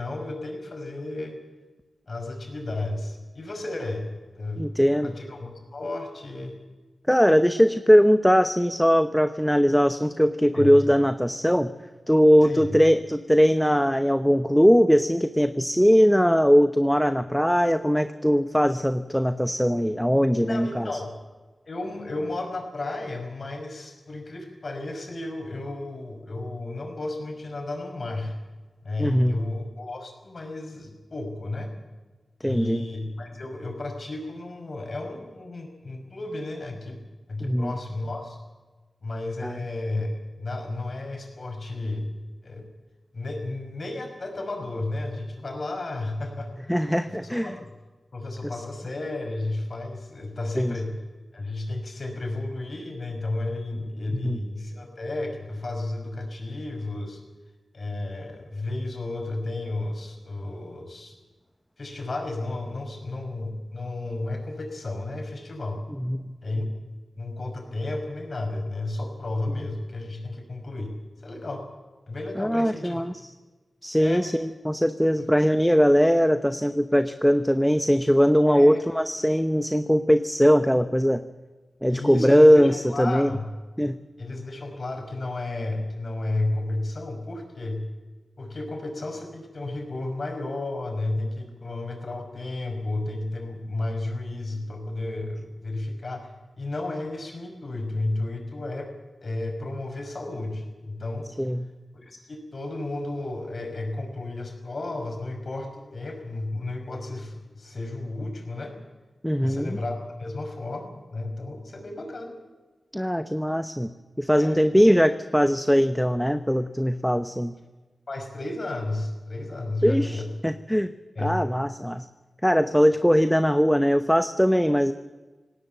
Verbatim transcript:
Então, eu tenho que fazer as atividades. E você? Entendo. Pratica algum esporte? Cara, deixa eu te perguntar, assim, só para finalizar o assunto, que eu fiquei curioso da natação. Tu, tu, tre tu treina em algum clube, assim, que tenha piscina? Ou tu mora na praia? Como é que tu faz essa tua natação aí? Aonde, né, Não, no caso? então, eu, eu moro na praia, mas por incrível que pareça, eu, eu, eu não gosto muito de nadar no mar. Né? Uhum, Eu gosto, mas pouco, né? entendi. E, mas eu, eu pratico num, é um, um, um clube, né? Aqui, aqui Uhum. próximo nosso, mas Ah, é, na- não é esporte, é, nem, nem atleta amador, né? A gente vai lá, o professor passa, o professor eu passa série, a gente faz, tá entendi. sempre, a gente tem que sempre evoluir, né? Então ele, Uhum. ele ensina técnica, faz os educativos, é, vez ou outra tem os, os festivais, não, não, não, não é competição, né? É festival. Uhum. Aí não conta tempo nem nada, né? É só prova Uhum. mesmo que a gente tem que concluir. Isso é legal. É bem legal para Ah, que incentivar. massa. Sim, É, sim, com certeza. Para reunir a galera, tá sempre praticando também, incentivando um ao outro, mas sem, sem competição, aquela coisa é, de isso, eles deixam cobrança também. claro, eles deixam claro que não é, que não é competição, por quê? Porque competição você tem que ter um rigor maior, né? Tem que cronometrar o tempo, tem que ter mais juízes para poder verificar. E não é esse o intuito. O intuito é, é promover saúde. Então, Sim. por isso que todo mundo é, é concluir as provas, não importa o tempo, não, não importa se seja o último, né? É Uhum. celebrado da mesma forma, né? Então, isso é bem bacana. Ah, que máximo. E faz um É, tempinho já que tu faz isso aí, então, né? Pelo que tu me fala, assim. faz três anos, três anos já, já Ixi. Ah, é. massa, massa. Cara, tu falou de corrida na rua, né? Eu faço também, mas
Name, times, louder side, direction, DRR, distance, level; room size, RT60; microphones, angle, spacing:
voice 1, 0.0-1.4 2.1-4.6 5.0-6.5 10.5-10.7 12.4-12.8 20.4-21.1 21.7-28.4 28.8-31.7 32.4-37.0 37.3-38.4 39.0-40.1 40.4-42.2 42.4-42.6 43.1-47.7 48.1-50.9 51.3-57.2 57.7-61.1 61.8-65.8 66.4-66.6 67.2-70.9 71.2-71.6 72.1-73.0 74.0-74.2 75.2-75.3 78.5-78.8 81.9-83.5 84.2-87.9 88.4-96.3 96.6-98.9 99.2-101.3 101.9-108.7 109.4-112.4 114.3-114.8 118.1-120.3 121.1-121.4, left 2 dB, 55° left, 4 dB, 5.8 m, -33 dB
voice 2, 4.6-5.1 7.1-11.7 12.1-20.9 29.0-29.4 32.4-32.8 37.4-37.7 39.4-39.6 46.7-47.6 50.6-50.7 54.2-54.4 66.0-66.3 72.4-73.1 73.8-81.2 81.8-83.3 83.8-84.0 101.4-101.7 109.2-109.7 112.9-113.9 114.2-117.5 119.8-122.1 122.4-124.9, equal, ahead, 10 dB, 0.8 m, -20 dB
19.5 x 17.5 x 9.1 m, 1.3 s
wide cardioid pair, 85°, 0 cm